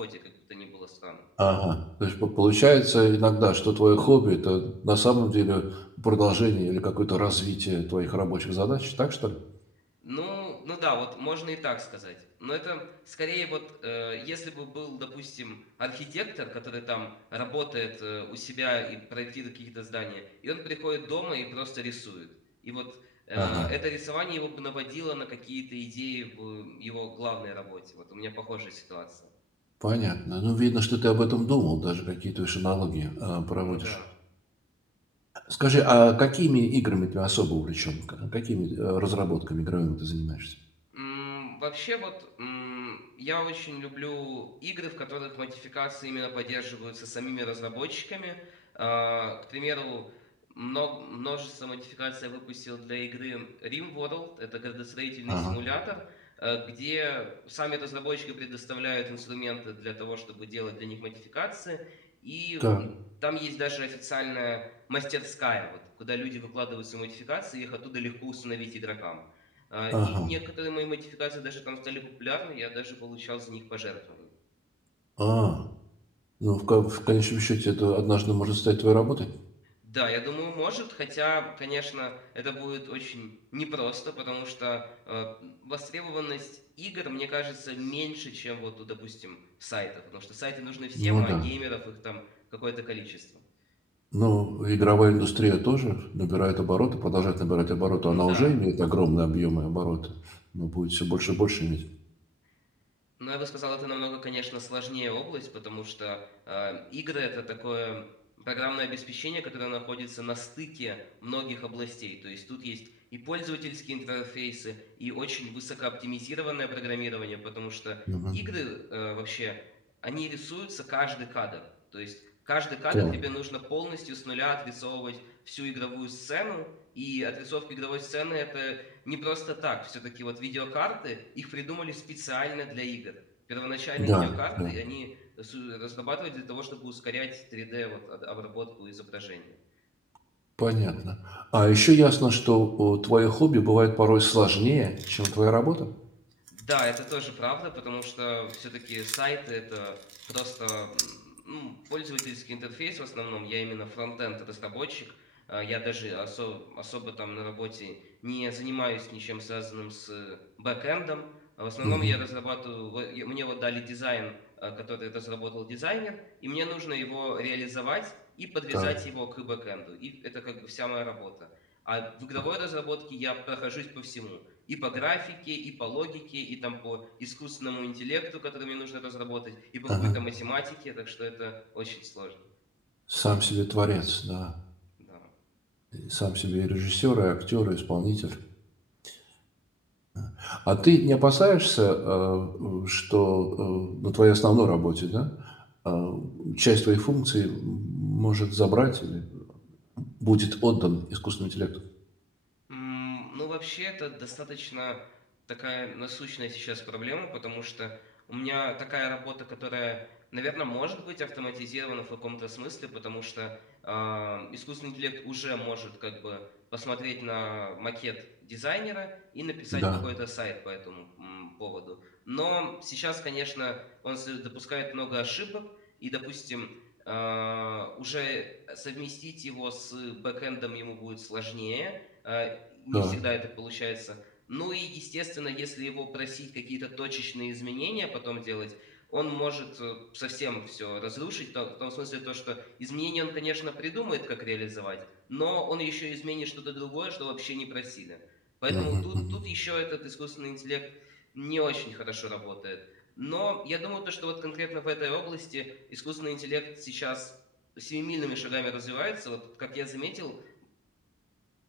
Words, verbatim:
как бы то ни было странно. Ага. То есть по получается иногда, что твое хобби- это на самом деле продолжение или какое-то развитие твоих рабочих задач. Так, что ли? Ну ну да, вот можно и так сказать. Но это скорее вот, э, если бы был, допустим, архитектор, который там работает, э, у себя и проектирует какие-то здания, и он приходит дома и просто рисует. И вот, э, Ага. это рисование его бы наводило на какие-то идеи в его главной работе. Вот у меня похожая ситуация. Понятно. Ну, видно, что ты об этом думал, даже какие-то уж аналогии, а, Ну проводишь. да. Скажи, а какими играми ты особо увлечен? К какими, э, разработками игровыми ты занимаешься? М, вообще вот, м, я очень люблю игры, в которых модификации именно поддерживаются самими разработчиками. А, к примеру, мно множество модификаций я выпустил для игры RimWorld. Это градостроительный Ага. симулятор, э, где сами разработчики предоставляют инструменты для того, чтобы делать для них модификации. И, м, Так. там есть даже официальная мастерская, вот, куда люди выкладывают свои модификации, их оттуда легко установить игрокам. А, и Ага. некоторые мои модификации даже там стали популярны, я даже получал за них пожертвования. А. Ну, в ко в конечном счете это однажды может стать твоей работой? Да, я думаю, может, хотя, конечно, это будет очень непросто, потому что, э, м, востребованность игр, мне кажется, меньше, чем вот у, допустим, сайтов. Потому что сайты нужны всем, Ну а да. геймеров их там какое-то количество. Ну, игровая индустрия тоже набирает обороты, продолжает набирать обороты. Она уже М-да. имеет огромные объемы оборота, но будет всё больше и больше иметь. Ну, я бы сказал, это намного, конечно, сложнее область, потому что, а, игры- это такое программное обеспечение, которое находится на стыке многих областей. То есть тут есть и пользовательские интерфейсы, и очень высокооптимизированное программирование, потому что Мгм. игры, э, вообще, они рисуются каждый кадр. То есть каждый кадр Так. тебе нужно полностью с нуля отрисовывать всю игровую сцену. И отрисовка игровой сцены- это не просто так. Всё-таки вот видеокарты, их придумали специально для игр. Первоначальные Да, да. видеокарты, они су разрабатывались для того, чтобы ускорять три дэ вот об обработку изображения. Понятно. А еще ясно, что, о, твое хобби бывает порой сложнее, чем твоя работа? Да, это тоже правда, потому что всё-таки сайты- это просто, м, ну, пользовательский интерфейс в основном. Я именно фронтенд-разработчик. А, я даже осо особо там на работе не занимаюсь ничем, связанным с бэкэндом. А в основном я Мгм. разрабатываю в и мне вот дали дизайн, а, который разработал дизайнер, и мне нужно его реализовать и подвязать Так. его к бэкэнду. И это как бы вся моя работа. А в игровой разработке я прохожусь по всему: и по графике, и по логике, и там по искусственному интеллекту, который мне нужно разработать, и по какой-то Ага. математике, так что это очень сложно. Сам себе творец, да. Да. И сам себе и режиссер, и актер, и исполнитель. А ты не опасаешься, э, э, что, э, на твоей основной работе, да, а, часть твоих функций м может забрать или будет отдан искусственному интеллекту? М, ну, вообще, это достаточно такая насущная сейчас проблема, потому что у меня такая работа, которая, наверно, может быть автоматизирована в каком-то смысле, потому что, а, искусственный интеллект уже может как бы посмотреть на макет дизайнера и написать Да. какой-то сайт по этому, м, поводу. Но сейчас, конечно, он с допускает много ошибок, и, допустим, а, уже совместить его с бэкэндом ему будет сложнее. А, не Да. всегда это получается. Ну и, естественно, если его просить какие-то точечные изменения потом делать, он может, э, совсем всё разрушить. В то в том смысле, то что изменения он, конечно, придумает, как реализовать, но он еще изменит что-то другое, что вообще не просили. Поэтому Мгм, тут тут мгм. еще этот искусственный интеллект не очень хорошо работает. Но я думаю, то что вот конкретно в этой области искусственный интеллект сейчас семимильными шагами развивается. Вот как я заметил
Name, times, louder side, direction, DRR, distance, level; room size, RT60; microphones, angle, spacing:
voice 1, 0.0-1.2 10.0-12.1 12.4-22.3 22.6-22.9 23.3-29.2 33.6-34.1 40.9-50.0 50.6-62.9 63.2-69.2 69.7-74.3 79.8-84.8 85.1-92.2 92.6-93.3 98.0-98.5 103.2-106.2 106.5-108.0 108.5-112.8 113.2-114.7 115.0-118.0 118.3-119.5 120.0-121.6 121.9-122.2 122.5-126.6 127.0-133.1 133.5-135.1 135.4-139.5 146.5-149.9 150.3-157.9 158.2-161.2 161.6-164.3 164.6-166.2 166.4-168.1 168.4-171.3 171.8-174.4 174.7-182.3 185.1-185.2 202.7-205.1 205.5-210.0 210.3-213.5 213.8-216.4 216.7-218.1 218.4-219.1 219.3-221.9 222.3-223.7 224.0-225.6 226.0-226.7 227.1-231.9 232.2-232.5 232.8-245.0 245.3-248.2 248.6-252.8 253.2-255.6 255.9-257.3 257.8-260.3, left 3 dB, 60° left, 2 dB, 1.2 m, -35 dB
voice 2, 1.4-9.4 23.4-23.7 29.8-34.0 35.5-40.5 55.3-55.6 62.6-62.8 69.9-70.3 75.2-75.6 76.4-79.3 91.0-91.5 94.1-100.0 100.3-101.8 118.1-118.4 122.9-123.1 134.0-134.3 134.6-134.7 140.6-145.9 161.8-162.1 168.7-168.9 179.9-180.2 183.1-184.5 185.9-188.4 189.0-189.2 190.1-195.6 195.8-199.4 200.2-201.7 219.7-220.0 232.9-233.2 248.7-249.4, right 1 dB, 15° right, 6 dB, 1.0 m, -24 dB
sound 1, 144.8-145.5 146.0-147.2 147.6-152.3, right 8 dB, 65° right, 0.9 m, -38 dB
17.0 x 8.7 x 3.2 m, 0.73 s
head